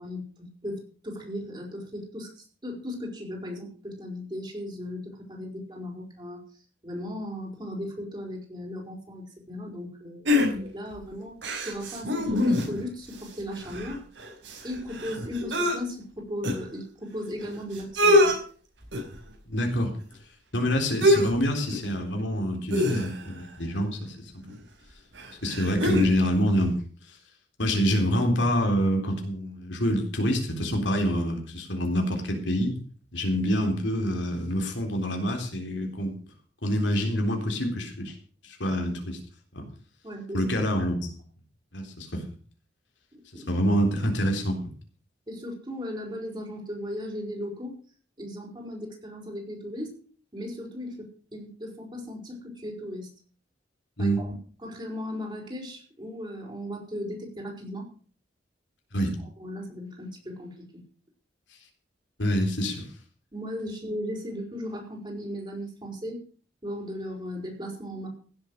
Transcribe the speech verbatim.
Ouais, ils peuvent peuvent t'offrir, heu, t'offrir tout ce qui tout tout ce que tu veux. Par exemple, ils peuvent t'inviter chez eux, te préparer des plats marocains, vraiment euh, prendre des photos avec, heu, leur enfant et cetera. Donc heu, là, vraiment, tu auras pas à t'inquiéter, il faut juste supporter la chaleur. Et ils proposent, une fois sur place, ils proposent ils proposent également des activités. D'accord. Non, mais là, c'est c'est vraiment bien si c'est euh, vraiment euh, tu fais avec des gens, ça c'est sympa. Parce que c'est vrai que généralement, on est un- moi j'ai- j'aime vraiment pas euh, quand on joue le touriste, de toute façon, pareil, euh, que ce soit dans n'importe quel pays, j'aime bien un peu euh, me fondre dans la masse et qu'on qu'on imagine le moins possible que je, je sois un touriste. Voilà. Ouais, Pour le cas là, on- là ça serait, ça serait vraiment int- intéressant. et surtout, euh, là-bas, les agences de voyage et les locaux, ils ont pas mal d'expérience avec les touristes, mais surtout, ils ne te font pas sentir que tu es touriste. Par exemple, Hmm. contrairement à Marrakech, où euh, on va te détecter rapidement, Oui, bon, là, ça va être un petit peu compliqué. oui, c'est sûr. Moi, j'ai- j'essaie de toujours accompagner mes amis français lors de leurs euh, déplacements au Maroc.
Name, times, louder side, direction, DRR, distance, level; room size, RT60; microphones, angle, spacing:
voice 1, 0.0-6.4 6.8-11.4 11.6-14.0 14.6-18.4 40.0-40.7 43.1-43.5 45.3-47.7 48.2-49.9 50.3-53.1 54.0-54.3 54.6-57.9 58.9-59.1 59.4-60.8 63.3-66.2 66.6-68.1, equal, 25° right, 0 dB, 5.3 m, -37 dB
sound 1, 10.2-10.9 11.4-12.9 13.2-13.3 13.5-15.8 16.4-16.5 17.4-17.5 17.7-18.4 18.9-19.2 21.0-21.4 21.7-21.9 22.7-23.4 24.5-24.6 25.1-26.1 26.5-26.6, left 1 dB, 80° right, 4.6 m, -24 dB
voice 2, 19.5-19.9 20.5-24.3 25.4-26.8 27.1-27.2 27.6-32.8 33.1-36.1 36.6-38.2 38.4-39.2 39.5-39.6 40.3-41.1 41.7-42.2 43.3-44.7 54.0-54.2 58.9-59.2 62.2-62.9, equal, 80° left, 3 dB, 3.8 m, -26 dB
16.0 x 8.0 x 6.6 m, 0.43 s
head